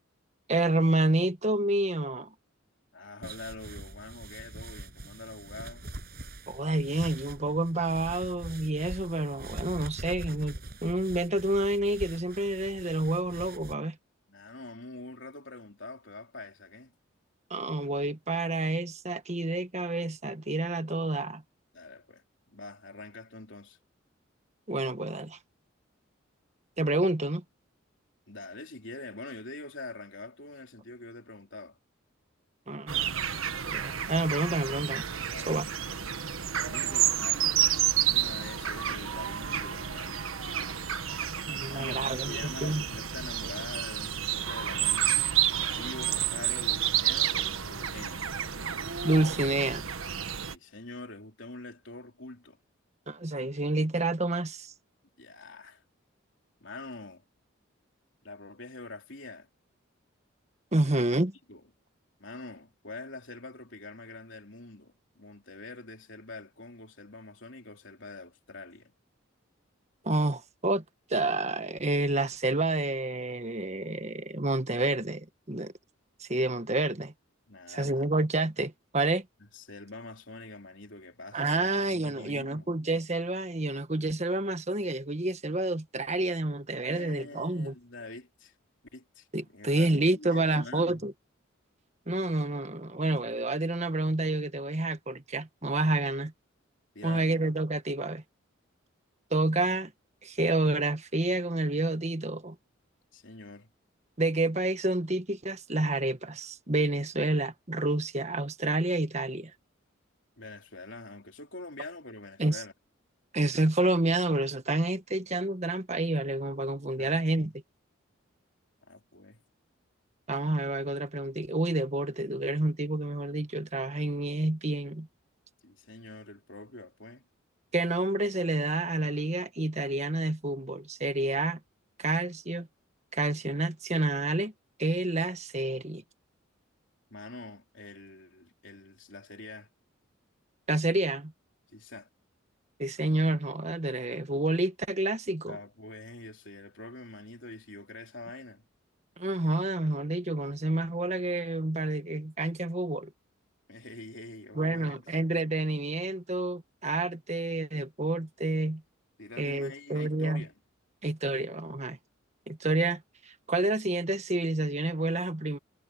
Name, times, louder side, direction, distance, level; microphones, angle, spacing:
voice 1, 0.5-2.3 6.5-14.0 17.5-21.4 24.7-25.4 26.8-27.4 32.7-33.3 33.7-35.1 35.5-35.7 41.5-42.8 49.0-49.9 53.1-54.7 60.7-61.3 70.0-70.8 71.1-75.7 76.2-77.1 77.7-79.2 81.3-87.7 89.3-91.1 92.1-96.3 97.0-98.2 99.3-99.9 100.2-102.5 104.2-109.5 112.4-112.6 113.3-117.5 120.3-125.1 127.7-131.6 132.0-132.7 133.1-134.5 134.8-136.0 140.7-141.3 142.8-145.6 149.2-153.1 154.6-158.8 159.4-160.4 161.0-162.0 162.5-165.6, right 2 dB, 35° right, 1.4 m, -29 dB
voice 2, 2.9-5.9 14.3-16.9 21.7-23.8 28.3-31.8 35.3-35.5 36.6-37.6 38.0-40.2 41.7-45.2 45.5-48.3 50.5-52.6 55.2-55.8 56.6-57.2 58.2-59.5 60.8-61.0 61.5-61.6 62.2-68.9 77.5-78.2 79.4-82.7 86.8-88.5 88.9-91.0 96.2-96.3 96.9-97.4 103.1-103.7 110.4-112.7 117.0-117.5 118.9-119.4 125.6-127.3 137.1-139.7 141.7-142.1 145.5-148.6 153.7-155.1 159.2-160.5, left 2 dB, 65° left, 3.8 m, -45 dB
sound 1, 3.2-13.7, right 1 dB, 50° right, 7.4 m, -43 dB
sound 2, 32.9-50.5, right 10 dB, 85° right, 1.5 m, -30 dB
head